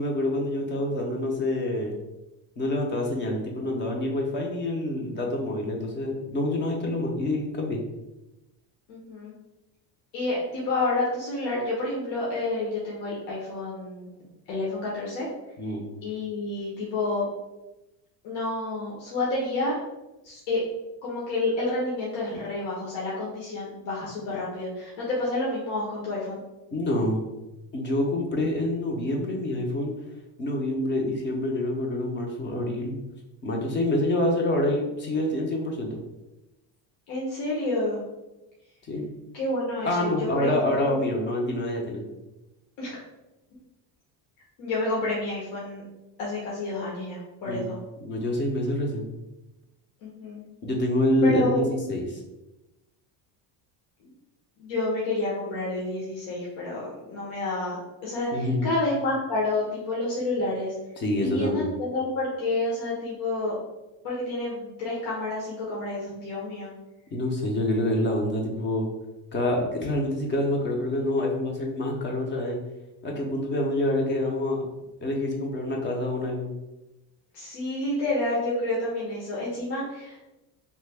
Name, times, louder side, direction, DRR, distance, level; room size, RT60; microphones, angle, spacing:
voice 1, 0.0-1.9 2.6-7.8 15.6-15.9 26.7-27.2 27.7-29.9 30.4-32.9 33.4-36.0 38.9-39.1 39.8-42.1 47.5-47.7 48.0-49.1 50.6-52.2 58.3-58.7 61.0-61.7 67.1-68.9 69.3-72.6 73.0-74.7 75.0-76.5, left 1 dB, 25° left, 0 dB, 0.4 m, -27 dB
voice 2, 8.9-9.3 10.1-14.1 14.5-15.3 16.0-17.3 18.2-19.8 20.2-20.6 21.0-26.4 37.1-38.0 39.3-41.0 42.8-43.0 44.6-45.8 46.2-47.8 50.0-50.5 51.2-51.6 54.0-54.1 54.6-57.8 58.0-60.7 61.2-63.6 64.0-66.7 77.3-80.2, left 2 dB, 85° left, -5 dB, 0.9 m, -29 dB
3.2 x 2.1 x 3.3 m, 1.0 s
cardioid pair, 165°, 44 cm